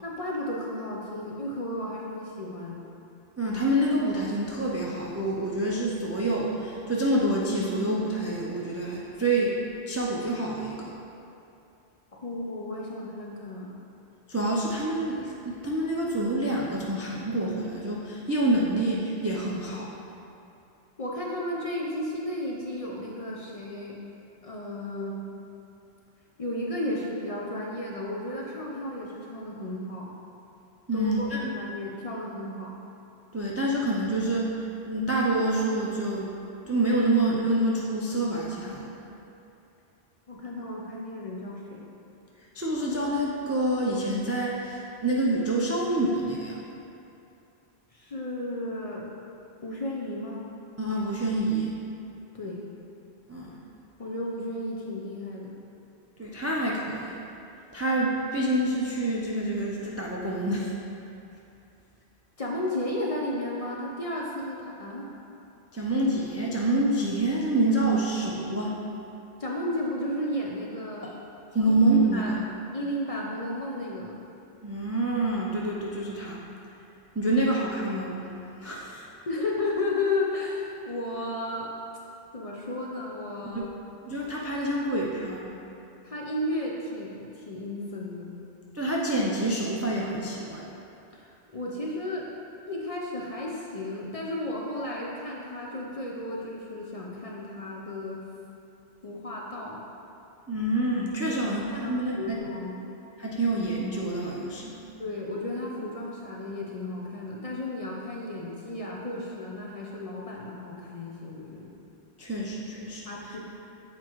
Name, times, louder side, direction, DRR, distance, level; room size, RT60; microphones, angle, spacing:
voice 1, 0.0-2.8 12.1-13.7 21.0-24.0 24.4-25.3 26.4-30.1 30.9-31.3 31.5-32.8 40.3-41.9 47.9-49.1 49.6-50.5 52.3-52.6 54.0-55.5 62.4-65.1 69.4-71.1 71.7-71.8 72.1-72.4 72.7-74.1 79.3-81.7 82.3-83.6 86.0-88.3 91.1-92.3 92.7-98.3 99.0-99.8 101.3-101.4 101.8-102.9 105.0-111.7 113.1-113.4, left 1 dB, 40° left, -3 dB, 0.6 m, -33 dB
voice 2, 3.4-9.5 9.9-10.9 14.3-19.9 30.9-31.4 33.3-36.3 36.7-39.0 42.5-46.6 50.8-51.7 53.3-53.5 56.2-57.2 57.7-60.7 65.7-68.8 71.5-72.4 74.6-76.4 77.2-78.3 78.6-79.0 83.5-83.7 84.1-85.5 88.7-90.6 100.5-102.4 103.2-104.8 112.2-113.3, right 1 dB, 25° right, -4 dB, 0.3 m, -27 dB
7.6 x 4.4 x 3.0 m, 2.8 s
omnidirectional pair, 1.1 m